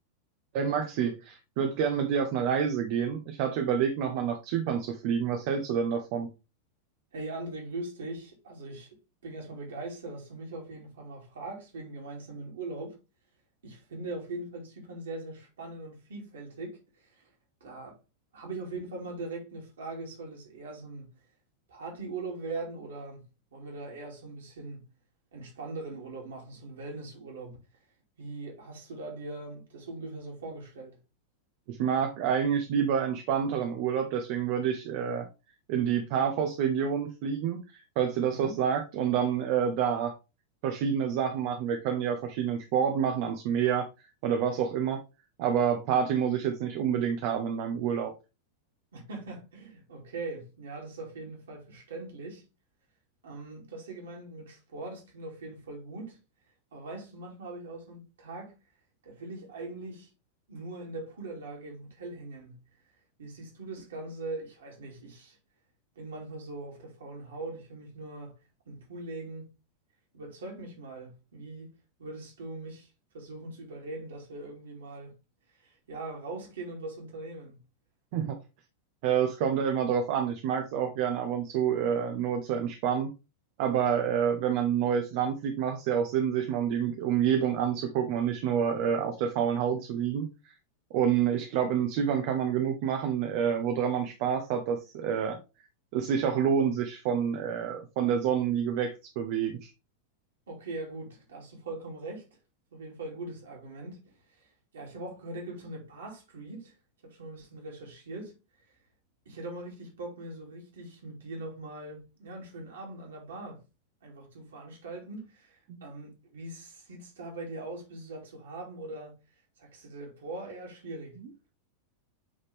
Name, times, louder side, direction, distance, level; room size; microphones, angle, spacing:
voice 1, 0.5-6.3 31.7-35.3 35.7-40.1 40.6-45.0 45.4-48.1 78.1-78.4 79.0-83.1 83.6-90.5 90.9-95.4 95.9-99.7 115.7-115.8, right 8 dB, 45° right, 0.9 m, -28 dB
voice 2, 7.1-13.0 13.6-17.3 17.6-18.0 18.3-21.2 21.7-24.9 25.3-27.6 28.2-31.0 38.3-38.5 48.9-52.4 53.2-56.2 56.7-58.5 59.0-60.1 60.5-62.7 63.2-65.4 66.0-68.4 68.7-69.5 70.1-71.7 72.0-75.2 75.5-77.6 100.5-102.3 102.7-106.8 107.0-108.3 108.6-108.7 109.2-113.6 114.0-119.2 119.6-121.2, right 2 dB, 65° right, 2.7 m, -41 dB
8.5 x 4.1 x 3.5 m
figure-of-eight pair, 90°, 0 cm